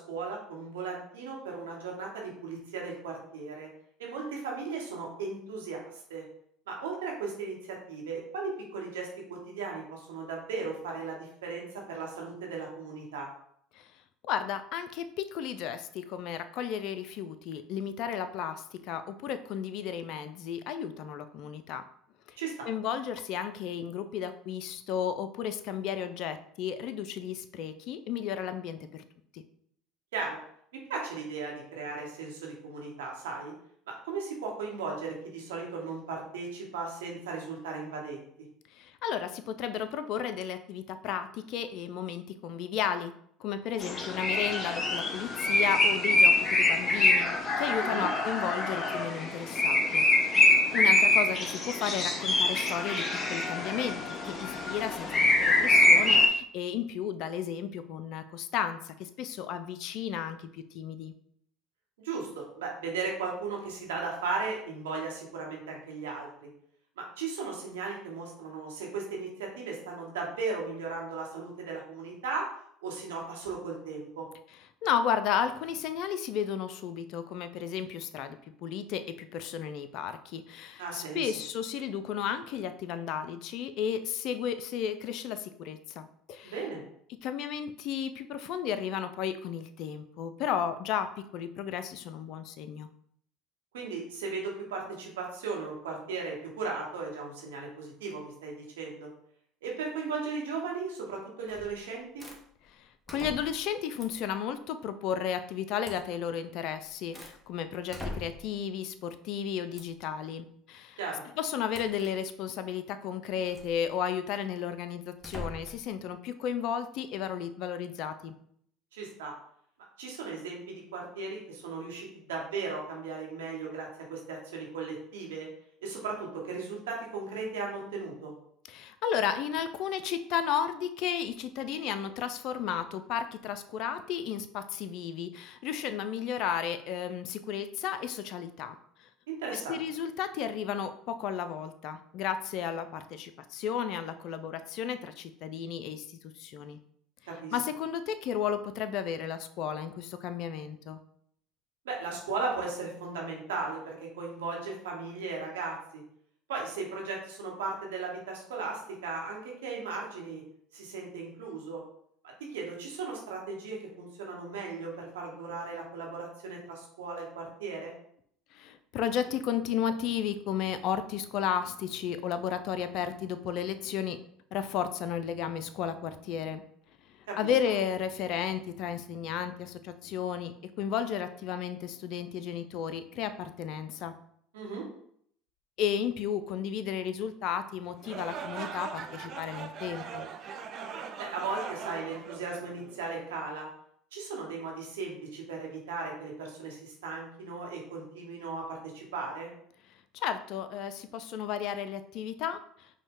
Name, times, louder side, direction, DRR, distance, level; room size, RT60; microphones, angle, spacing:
voice 1, 0.0-3.7 4.0-5.8 6.1-6.2 6.7-13.3 22.4-22.7 30.1-30.4 30.9-33.5 34.0-38.3 47.8-48.1 62.0-66.5 67.0-72.5 72.8-74.2 80.8-81.3 86.4-86.8 93.7-99.1 99.6-102.2 111.0-111.2 118.9-119.3 120.0-125.5 125.8-128.3 139.3-139.8 147.2-147.6 151.8-155.8 156.5-160.4 160.7-161.8 162.2-167.9 177.3-177.5 184.5-184.8 191.2-193.7 194.1-199.5, right 4 dB, 85° right, 0 dB, 1.0 m, -37 dB
voice 2, 14.2-21.8 22.3-29.0 29.3-29.4 38.7-43.1 43.4-47.3 47.6-61.1 74.8-86.5 87.2-92.9 102.8-111.0 111.4-118.3 128.7-139.1 139.5-146.8 147.5-151.0 168.5-174.2 174.5-176.6 177.4-184.1 185.8-190.3 200.1-202.6, left 9 dB, 65° left, 11 dB, 0.3 m, -33 dB
sound 1, 43.8-56.3, left 2 dB, 30° left, 0.7 m, -25 dB
sound 2, 101.5-101.8 102.2-102.4 103.1-103.7 104.0-104.3 105.8-106.1 106.6-107.4 107.9-108.6 109.7-110.0 111.7-112.2 113.4-113.7 115.2-115.9, left 1 dB, ahead, 1.0 m, -42 dB
sound 3, 188.0-193.2, right 7 dB, 50° right, 0.4 m, -40 dB
5.0 x 2.2 x 3.6 m, 0.67 s
hypercardioid pair, 75°, 0 cm